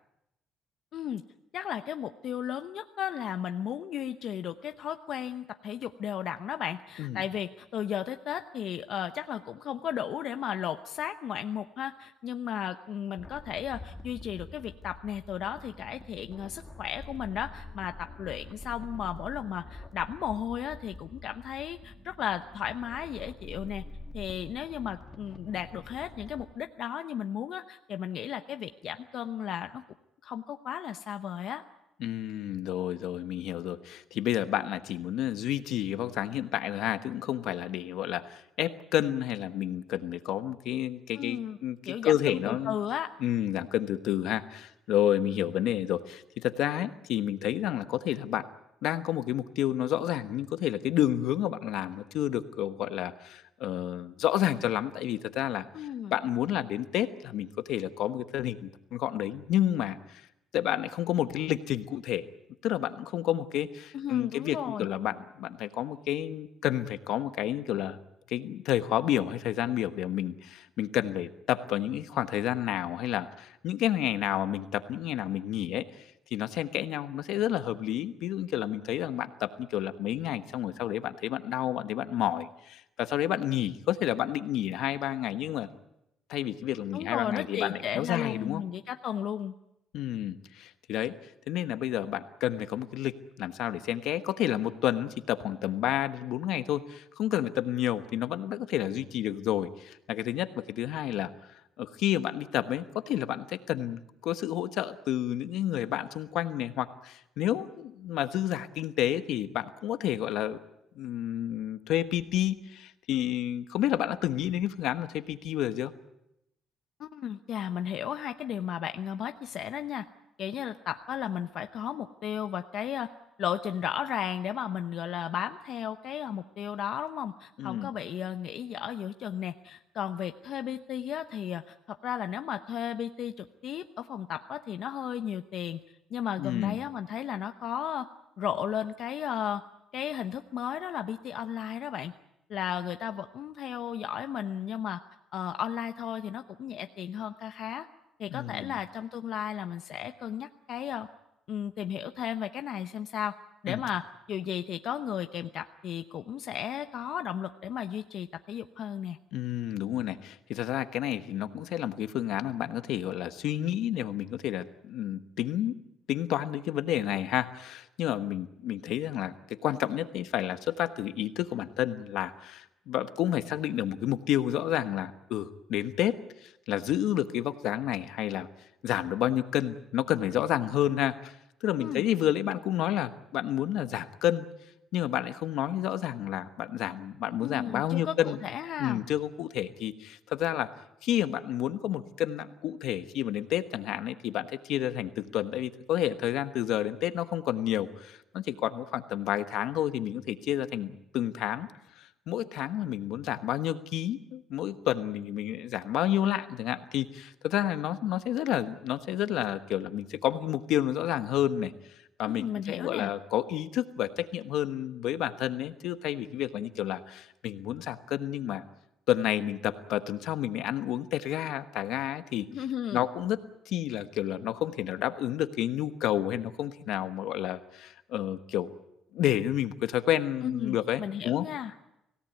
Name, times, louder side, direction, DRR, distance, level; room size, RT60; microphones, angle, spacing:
voice 1, 1.5-23.8 24.1-29.8 30.2-31.6 41.2-41.6 41.9-43.1 55.7-56.2 63.9-64.9 86.9-89.5 117.0-120.1 120.4-123.1 123.4-135.8 136.1-138.1 138.4-139.6 139.9-142.1 142.5-145.0 145.3-147.9 148.2-151.1 151.5-153.4 153.6-159.2 181.8-182.0 187.4-189.0 212.3-213.1 222.5-223.0 230.4-231.7, left 9 dB, 65° left, 8 dB, 0.8 m, -34 dB
sound 1, 13.2-26.4, left 2 dB, 20° left, 2.7 m, -46 dB
voice 2, 32.0-42.7 43.2-48.4 48.8-60.2 60.5-62.3 62.6-68.0 68.3-85.7 86.3-88.6 89.9-91.1 91.5-101.3 101.8-110.6 110.9-115.9 127.6-127.9 136.4-136.8 148.3-148.8 153.7-153.8 159.3-165.8 166.1-169.3 169.6-178.5 178.8-181.3 181.6-184.5 184.9-188.4 188.8-190.7 191.0-201.7 202.0-211.7 212.2-218.6 219.1-222.5 222.9-223.4 223.7-228.7 229.1-231.5, left 12 dB, 80° left, 11 dB, 1.2 m, -30 dB
25.0 x 17.0 x 9.2 m, 0.86 s
cardioid pair, 110°, 0 cm